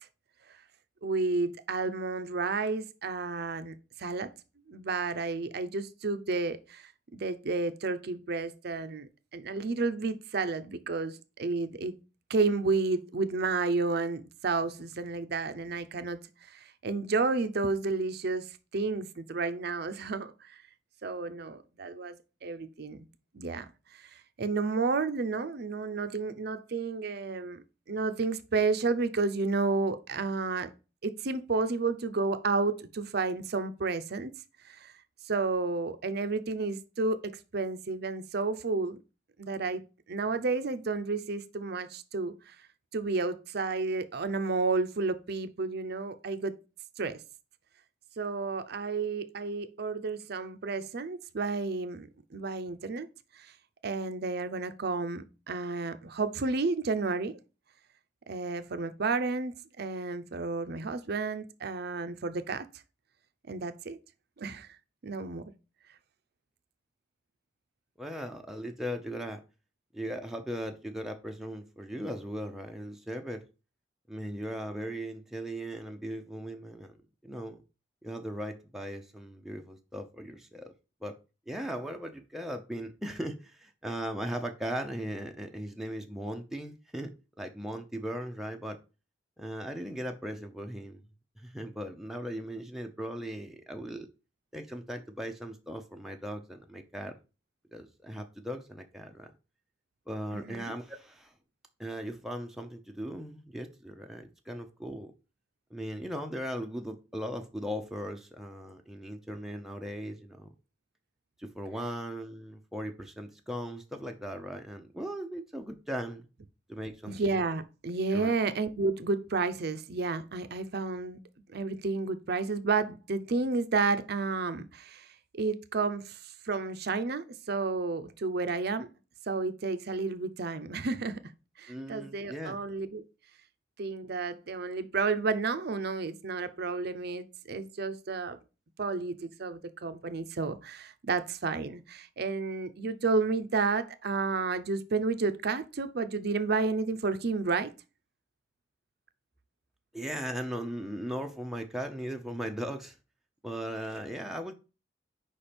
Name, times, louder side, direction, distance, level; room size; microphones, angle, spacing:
voice 1, 1.0-4.3 4.7-12.0 12.3-18.5 18.7-20.6 21.0-23.1 23.3-30.7 31.0-34.3 34.6-34.9 35.3-39.0 39.4-42.5 42.9-46.6 47.0-47.2 48.2-53.1 53.4-53.5 53.8-57.4 58.3-62.7 63.5-64.0 64.4-64.7 65.0-65.5 100.3-100.7 117.1-121.2 121.5-125.1 125.3-128.9 129.3-131.2 131.6-133.0 133.8-138.4 138.8-147.7, right 3 dB, 60° right, 0.6 m, -31 dB
voice 2, 68.0-69.4 69.9-73.4 74.1-77.0 77.2-77.6 78.0-80.7 81.0-81.2 81.5-87.1 87.4-88.8 89.4-91.0 91.4-94.1 94.5-97.2 97.7-99.3 100.1-101.3 101.8-105.1 105.7-110.5 111.4-116.2 116.7-117.2 118.1-118.3 131.7-132.6 149.9-153.0 153.4-154.5, equal, ahead, 0.6 m, -38 dB
5.1 x 4.3 x 5.1 m
head